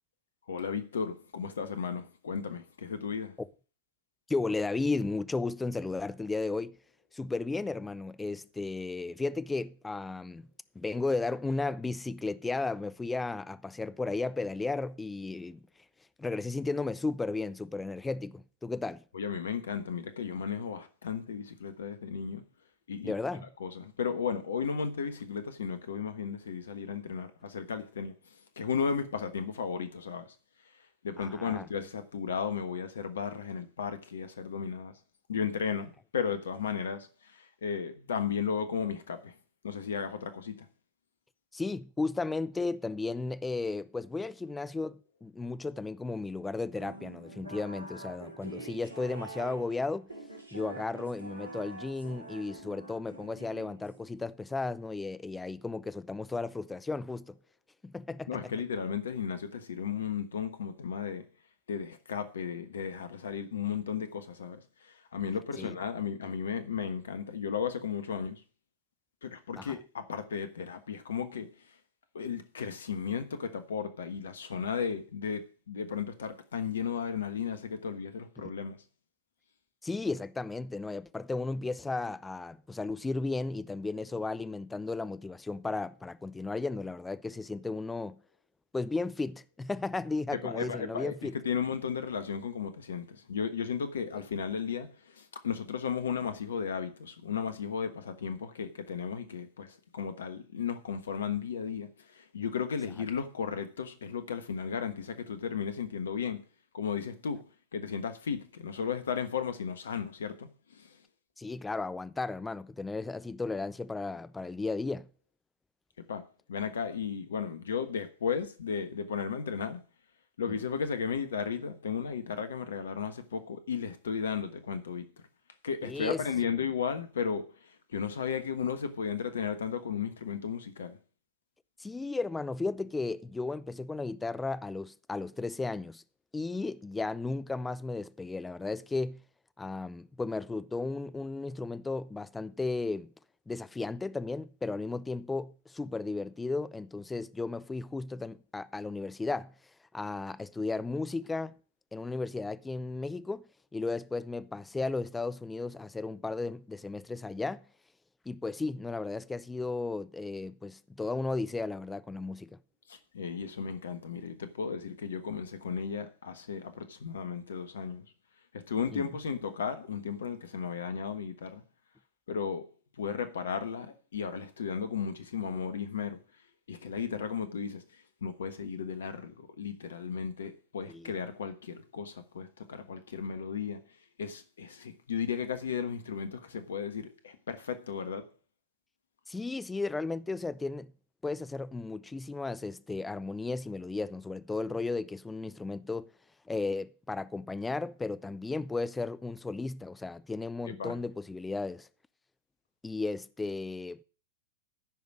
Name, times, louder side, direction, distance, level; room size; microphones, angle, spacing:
voice 1, 0.5-3.3 19.1-22.4 22.9-23.1 23.6-28.1 28.6-30.3 31.0-34.9 35.3-39.3 39.6-40.7 58.3-61.3 61.7-68.4 69.2-71.5 72.1-78.8 90.3-91.1 91.4-106.4 106.7-107.4 107.7-110.5 110.8-110.9 116.0-116.2 116.5-119.8 120.4-125.1 125.6-131.0 162.9-168.0 168.5-171.6 172.3-172.7 173.0-176.2 176.7-177.8 178.2-183.8 184.2-188.3 200.7-200.9, left 6 dB, 70° left, 1.2 m, -34 dB
voice 2, 4.3-6.8 7.1-10.5 10.8-15.6 16.2-19.0 23.0-23.5 31.2-31.7 41.5-50.1 50.5-57.4 57.8-58.5 65.6-65.8 69.6-69.8 78.4-78.5 79.8-88.2 88.7-91.4 111.4-115.1 120.5-120.6 125.8-126.2 131.8-136.0 136.3-139.2 139.6-143.1 143.5-149.5 149.9-151.6 151.9-153.4 153.7-157.6 158.3-162.6 168.9-169.1 180.9-181.1 189.3-190.9 191.2-196.1 196.5-201.9 202.8-204.0, left 3 dB, 10° left, 0.5 m, -34 dB
sound 1, 46.8-54.1, right 2 dB, 90° right, 2.5 m, -45 dB
14.0 x 5.3 x 6.2 m
figure-of-eight pair, 100°, 0 cm